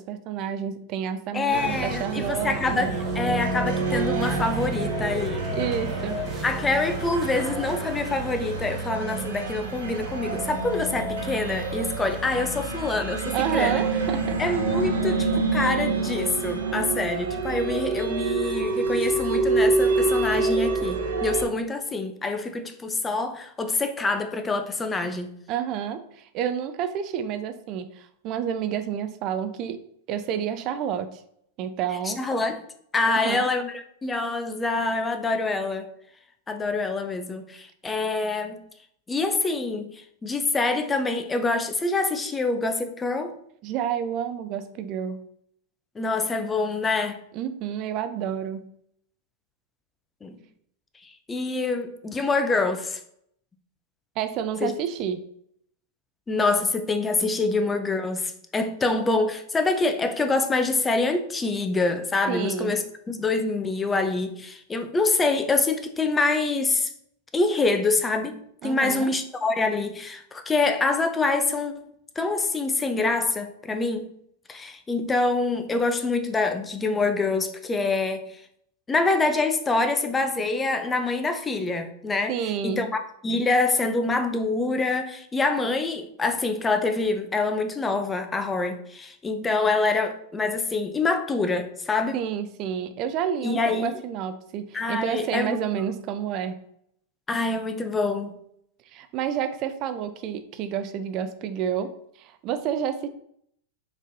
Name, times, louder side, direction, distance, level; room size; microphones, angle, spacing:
voice 1, 0.0-3.0 5.5-6.2 13.3-14.4 25.5-29.8 30.1-31.2 31.6-32.2 33.1-33.5 43.6-45.2 47.3-48.7 54.2-55.2 57.2-57.3 62.3-62.7 68.6-69.1 82.3-82.9 92.1-96.6 98.9-101.9 102.2-103.1, right 8 dB, 45° right, 0.3 m, -29 dB
voice 2, 1.3-5.5 6.4-13.8 14.4-25.4 32.0-32.6 32.9-35.9 36.5-38.6 39.1-43.3 46.0-47.2 50.2-50.4 51.0-53.0 54.6-54.7 56.3-66.9 67.3-68.4 68.6-74.1 74.5-78.4 78.9-82.3 82.6-92.2 93.4-94.0 94.7-95.8 97.3-98.3, left 3 dB, 15° left, 0.5 m, -26 dB
Birds Scrapes Water, 1.5-21.5, right 3 dB, 70° right, 0.8 m, -27 dB
sound 1, 2.4-8.8, right 2 dB, 20° right, 1.1 m, -39 dB
3.9 x 3.1 x 2.6 m
figure-of-eight pair, 95°, 0 cm